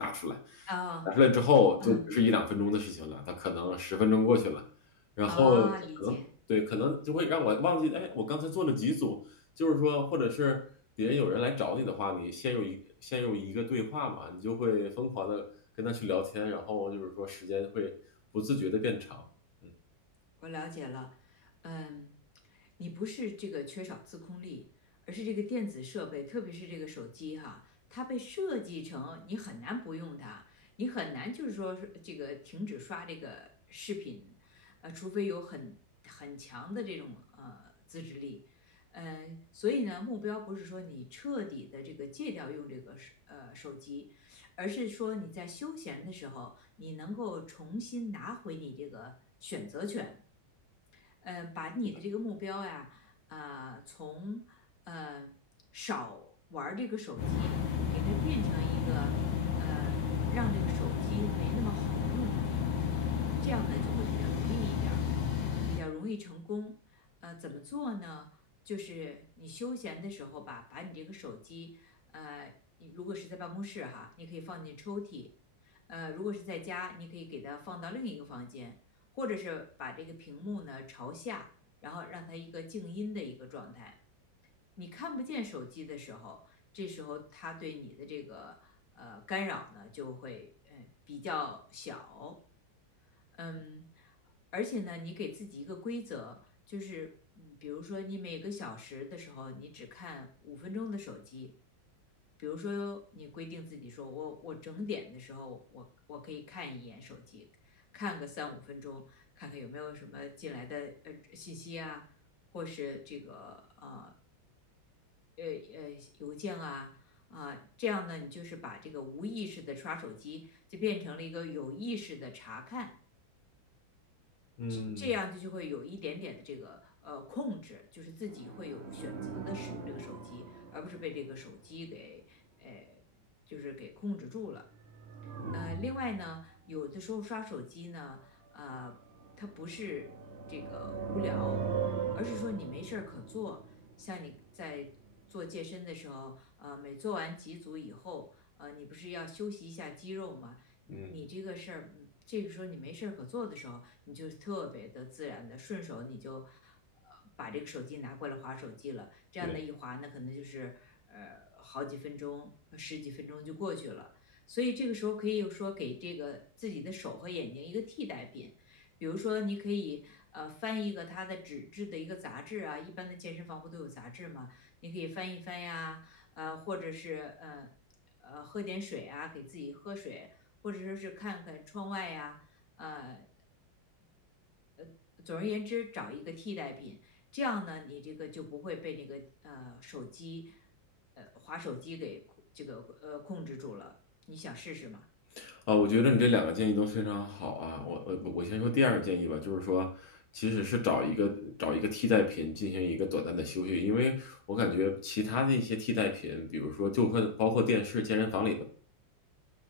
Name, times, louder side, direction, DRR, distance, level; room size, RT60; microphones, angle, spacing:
voice 1, 0.0-0.7 1.1-4.6 5.2-5.7 6.0-6.2 6.5-9.2 9.6-10.6 11.0-15.4 15.8-17.9 18.3-19.3 19.6-19.7 124.6-125.1 135.4-135.7 150.9-151.2 159.4-159.6 195.4-208.6, left 4 dB, 85° left, 4 dB, 1.9 m, -29 dB
voice 2, 0.7-1.1 1.8-2.0 5.3-6.3 20.4-22.1 22.5-24.7 25.1-35.7 36.0-38.4 38.6-49.1 49.4-50.2 50.9-55.3 55.7-60.0 60.3-62.4 63.4-65.0 65.7-68.3 68.7-72.5 72.8-75.3 75.9-78.7 79.1-81.5 81.8-83.9 84.8-92.4 93.4-94.1 94.5-96.4 96.7-101.5 102.4-107.5 107.7-112.0 112.5-114.1 115.4-117.0 117.3-122.9 124.7-133.0 133.5-134.6 135.5-139.0 139.4-140.1 140.5-141.6 142.1-143.6 144.0-144.9 145.3-148.3 148.6-156.8 157.0-177.7 178.2-180.3 180.6-182.4 182.8-183.2 184.8-184.9 185.3-190.6 191.2-192.2 192.5-193.9 194.3-195.1, left 4 dB, 45° left, 1 dB, 1.8 m, -40 dB
sound 1, 57.2-65.8, left 7 dB, 65° left, 1.5 m, -31 dB
sound 2, 128.3-131.4 134.7-136.4 138.8-144.8 145.1-145.2, right 6 dB, 55° right, 0.7 m, -39 dB
7.2 x 4.2 x 4.3 m, 0.42 s
omnidirectional pair, 2.2 m